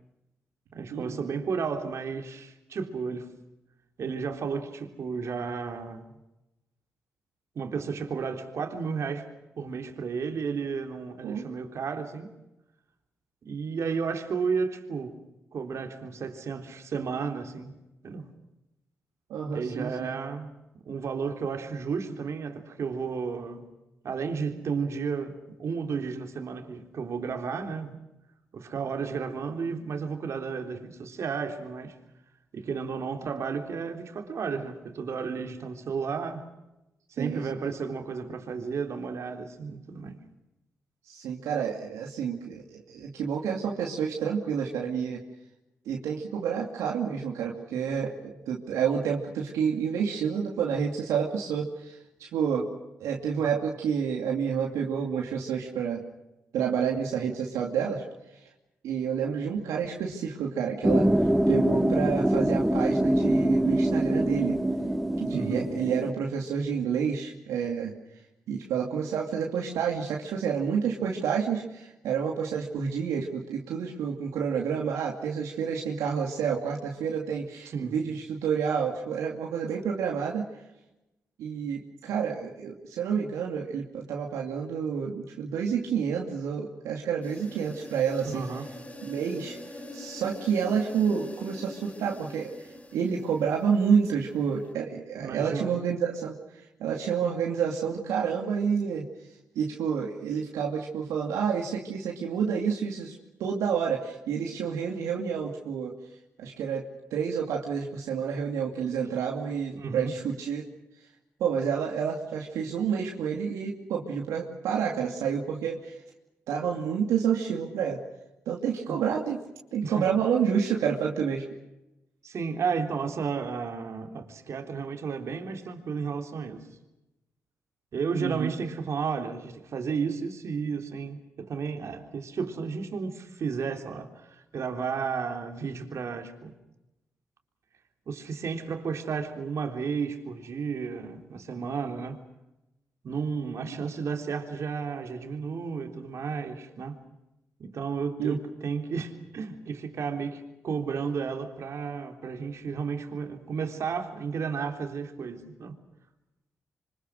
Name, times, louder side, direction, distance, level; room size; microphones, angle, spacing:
voice 1, 0.7-3.3 4.0-6.0 7.6-9.3 9.6-12.3 13.5-15.2 15.5-17.8 18.0-18.3 19.5-20.5 20.9-23.7 24.0-28.0 28.5-31.9 32.5-36.5 37.1-40.2 65.3-65.7 77.7-78.0 88.2-88.7 95.2-95.7 109.7-110.1 118.9-119.0 119.8-120.1 122.2-126.7 127.9-136.5 138.1-142.2 143.0-147.0 147.6-155.8, right 5 dB, 65° right, 3.5 m, -33 dB
voice 2, 19.3-20.1 37.2-37.5 41.1-45.2 45.9-52.7 53.0-56.0 56.5-58.1 58.8-61.1 61.5-64.6 65.2-67.9 68.5-80.5 81.4-88.5 89.0-89.6 89.9-92.7 92.9-99.0 99.6-105.9 106.4-106.8 107.1-110.6 111.4-115.9 116.5-118.0 118.5-119.4 119.7-121.5 128.2-128.5 148.2-148.4, right 7 dB, 90° right, 2.6 m, -29 dB
sound 1, 60.8-66.1, right 1 dB, 5° right, 2.3 m, -24 dB
sound 2, 87.2-94.7, left 1 dB, 30° left, 5.3 m, -45 dB
26.5 x 25.0 x 6.4 m
supercardioid pair, 55°, 5 cm